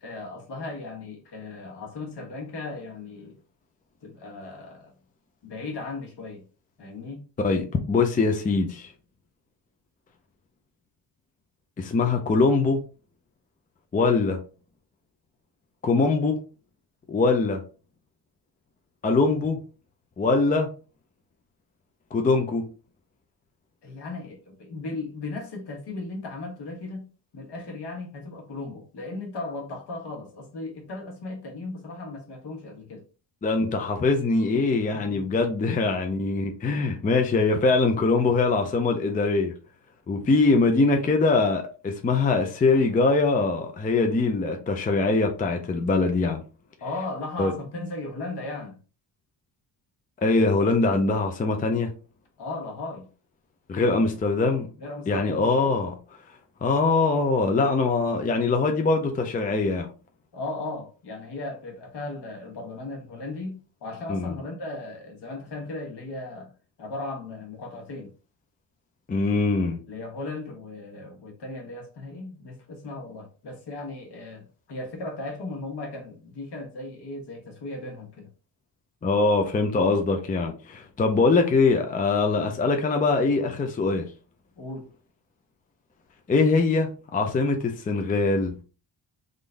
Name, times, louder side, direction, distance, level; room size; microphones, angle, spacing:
voice 1, 0.0-3.4 4.0-4.9 5.4-6.4 6.8-7.2 23.8-27.0 27.3-33.0 34.9-35.2 46.8-48.8 52.4-53.1 54.8-55.7 60.3-66.5 66.8-68.1 69.9-78.3 84.6-84.9, left 2 dB, 60° left, 1.4 m, -36 dB
voice 2, 7.4-8.9 11.8-12.8 13.9-14.4 15.8-16.4 17.1-17.6 19.0-19.6 20.2-20.7 22.1-22.7 33.4-39.5 40.1-46.4 47.4-47.5 50.2-51.9 53.7-54.7 55.1-56.0 56.6-59.9 64.1-64.4 69.1-69.8 79.0-84.1 86.3-88.5, left 3 dB, 20° left, 0.4 m, -22 dB
3.7 x 2.6 x 3.3 m
cardioid pair, 135°, 45 cm